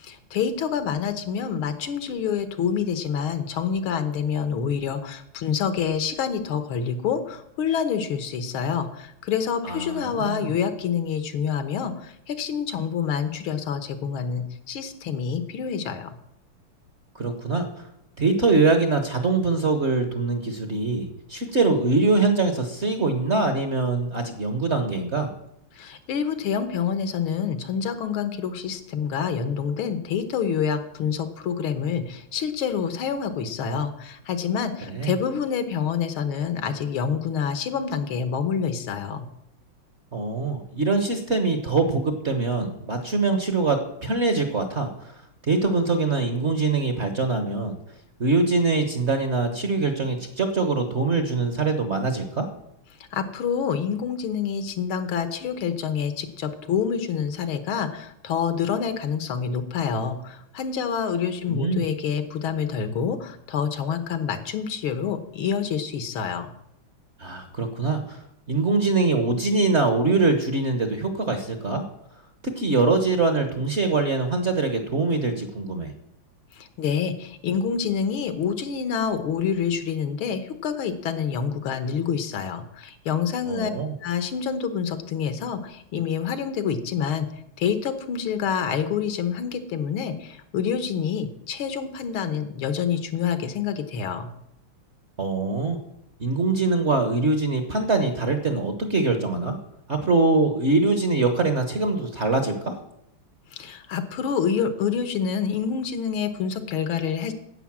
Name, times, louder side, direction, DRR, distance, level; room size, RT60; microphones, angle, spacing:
voice 1, 0.0-16.2 25.7-39.3 53.1-66.5 76.5-83.7 84.0-87.3 87.6-94.3 103.5-107.3, left 7 dB, 70° left, 10 dB, 1.8 m, -27 dB
voice 2, 9.6-10.5 17.2-17.7 18.2-25.3 34.9-35.1 40.1-45.1 45.5-47.8 48.2-52.5 61.5-61.8 67.2-68.2 68.5-71.8 72.4-75.9 83.5-83.9 95.2-95.8 96.2-99.6 99.9-102.7, right 3 dB, 40° right, 7 dB, 1.1 m, -23 dB
11.0 x 8.1 x 7.4 m, 0.77 s
omnidirectional pair, 2.4 m